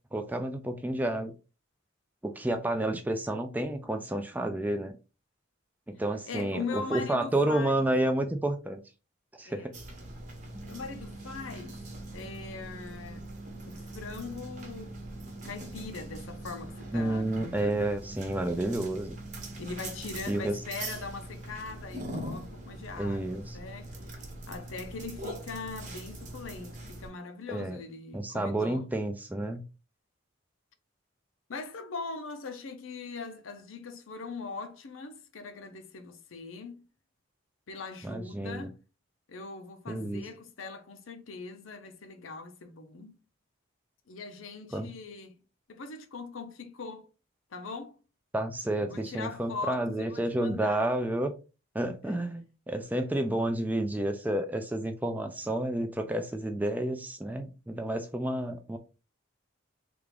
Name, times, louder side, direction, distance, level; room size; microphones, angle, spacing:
voice 1, 0.1-1.3 2.2-4.9 5.9-8.8 9.3-9.7 16.9-19.1 20.3-20.6 23.0-23.6 27.5-27.8 28.1-29.6 38.0-38.7 39.9-40.2 44.7-44.9 48.3-51.4 51.7-58.8, right 1 dB, 10° right, 0.3 m, -30 dB
voice 2, 6.3-7.9 9.5-9.7 10.6-11.8 12.1-13.3 13.7-14.9 15.4-17.9 19.6-28.9 31.5-36.8 37.7-38.8 39.3-43.2 44.1-45.4 45.7-47.1 47.5-48.0 48.8-50.9 52.0-52.2, left 4 dB, 80° left, 0.6 m, -41 dB
sound 1, 9.7-27.1, right 1 dB, 35° right, 0.8 m, -43 dB
sound 2, 10.5-20.6, right 4 dB, 20° left, 0.6 m, -48 dB
3.4 x 2.5 x 3.3 m
head